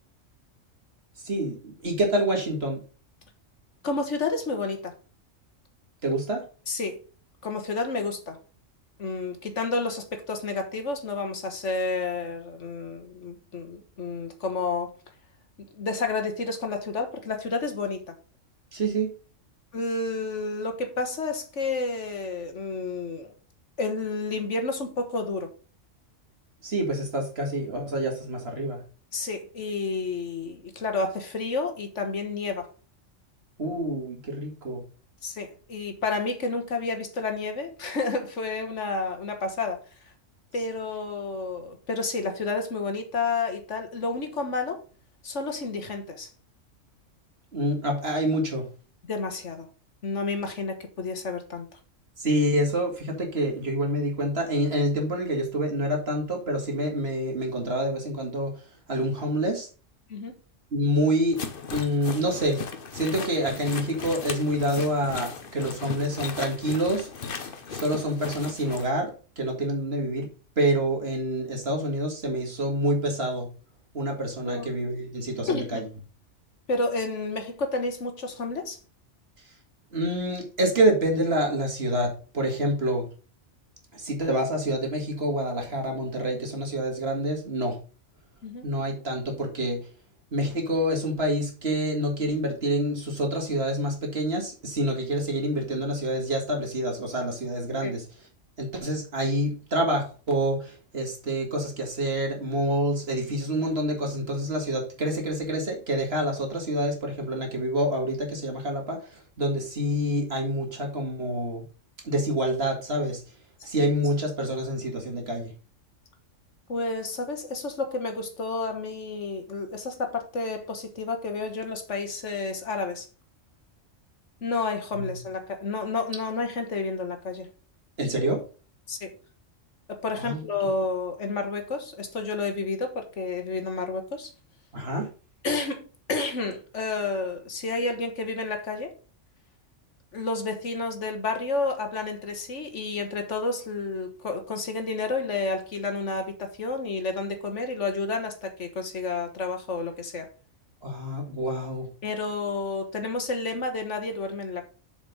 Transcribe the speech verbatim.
Sí, ¿y qué tal Washington? Como ciudad es muy bonita. ¿Te gusta? Sí, como ciudad me gusta. Mm, quitando los aspectos negativos, no vamos a ser mm, mm, mm, como desagradecidos con la ciudad, porque la ciudad es bonita. Sí, sí. Mm, Lo que pasa es que mm, el invierno es un poco duro. Sí, pues estás casi, o sea, ya estás más arriba. Sí, y, y claro, hace frío y también nieva. Uy, qué rico. Sí, y para mí que nunca había visto la nieve fue una, una pasada. Pero, pero sí, la ciudad es muy bonita y tal. Lo único malo son los indigentes. Mm, ah, hay mucho. Demasiado. No me imagino que pudiese haber tanto. Sí, eso, fíjate que yo igual me di cuenta, en, en el tiempo en el que yo estuve no era tanto, pero sí me, me, me encontraba de vez en cuando algún homeless, Ujú. muy, mm, no sé, siento que acá en México es muy dado a que los homeless son tranquilos, solo son personas sin hogar, que no tienen dónde vivir, pero en Estados Unidos se me hizo muy pesado una persona que vive en situación de calle. Pero en México tenéis muchos homeless. Mm, es que depende la, la ciudad. Por ejemplo, si te vas a Ciudad de México, Guadalajara, Monterrey, que son las ciudades grandes, no, Ujú. no hay tanto porque México es un país que no quiere invertir en sus otras ciudades más pequeñas, sino que quiere seguir invirtiendo en las ciudades ya establecidas, o sea, las ciudades Sí. grandes. Entonces hay trabajo, este, cosas que hacer, malls, edificios, un montón de cosas. Entonces la ciudad crece, crece, crece, que deja a las otras ciudades, por ejemplo, en la que vivo ahorita, que se llama Jalapa, donde sí hay mucha como desigualdad, ¿sabes? Sí hay muchas personas en situación de calle. Pues, ¿sabes? Eso es lo que me gustó a mí. Esa es la parte positiva que veo yo en los países árabes. No hay homeless en la calle. No, no, no, no hay gente viviendo en la calle. ¿En serio? Sí. Por Ah, ejemplo, en Marruecos, esto yo lo he vivido porque he vivido en Marruecos. ajá. Eh, si hay alguien que vive en la calle, los vecinos del barrio hablan entre sí y entre todos l- co- consiguen dinero y le alquilan una habitación y le dan de comer y lo ayudan hasta que consiga trabajo o lo que sea. Ah, wow. Pero tenemos el lema de nadie duerme en la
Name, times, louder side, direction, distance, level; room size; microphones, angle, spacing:
voice 1, 1.2-2.8 6.0-6.4 18.7-19.1 26.6-28.8 33.6-34.8 47.5-48.7 52.2-58.5 58.9-59.7 60.7-61.4 61.7-62.6 62.9-67.1 67.7-70.3 70.6-73.5 73.9-75.8 79.9-83.1 83.9-87.8 88.6-89.8 90.3-98.0 98.6-109.0 109.4-111.6 112.0-113.2 113.6-115.5 124.9-125.2 128.0-128.4 130.2-130.4 134.7-135.1 150.8-151.9, right 1 dB, 50° right, 2.6 m, -27 dB
voice 2, 3.8-4.9 6.7-7.0 7.4-8.4 9.0-14.9 15.6-18.1 19.7-23.3 23.8-25.5 29.1-32.7 35.2-39.8 40.5-44.8 45.2-46.3 49.1-49.7 50.0-51.7 60.1-60.3 74.4-74.7 75.5-75.8 76.7-78.8 88.4-88.7 97.8-97.9 116.7-123.1 124.4-127.5 128.9-129.2 129.9-134.3 135.4-135.8 136.1-138.9 140.1-150.3 152.0-154.6, left 3 dB, 70° left, 1.8 m, -30 dB
sound 1, 61.3-68.9, left 5 dB, 45° left, 1.1 m, -37 dB
7.2 x 5.1 x 5.3 m
omnidirectional pair, 1.3 m